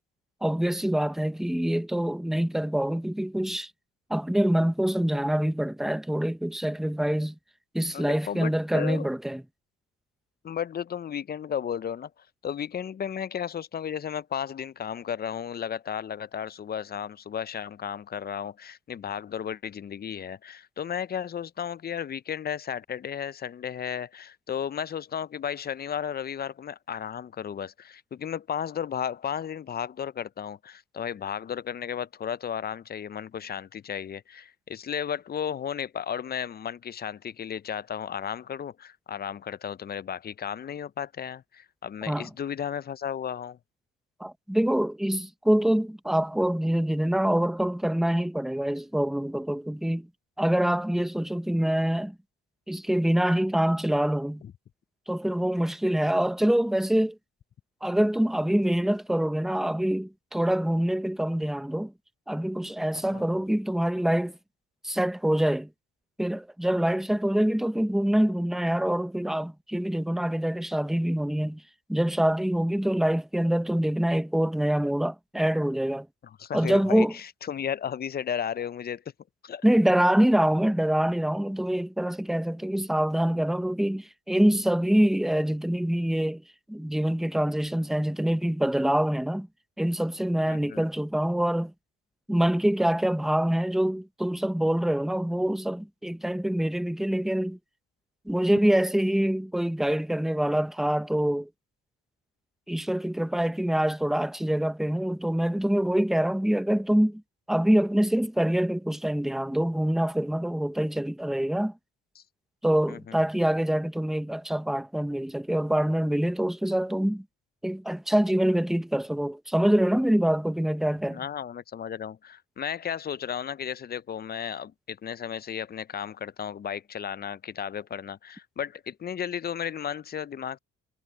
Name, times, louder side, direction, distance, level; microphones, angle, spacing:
voice 1, 0.4-3.7 4.1-7.3 7.7-9.4 42.1-42.3 44.2-50.1 50.4-52.2 52.7-54.4 55.1-57.2 57.8-61.9 62.3-64.4 64.8-65.7 66.2-71.6 71.9-76.1 76.5-77.1 79.6-86.4 86.7-89.5 89.8-91.7 92.3-97.6 98.3-101.5 102.7-107.2 107.5-111.7 112.6-117.2 117.6-121.2, right 1 dB, ahead, 0.8 m, -25 dB
voice 2, 7.9-9.1 10.4-12.1 12.4-43.6 54.4-54.5 63.1-63.2 76.4-79.0 79.4-79.6 90.5-90.9 112.2-112.3 112.9-113.2 121.1-130.6, left 8 dB, 35° left, 0.4 m, -34 dB
cardioid pair, 90°, 30 cm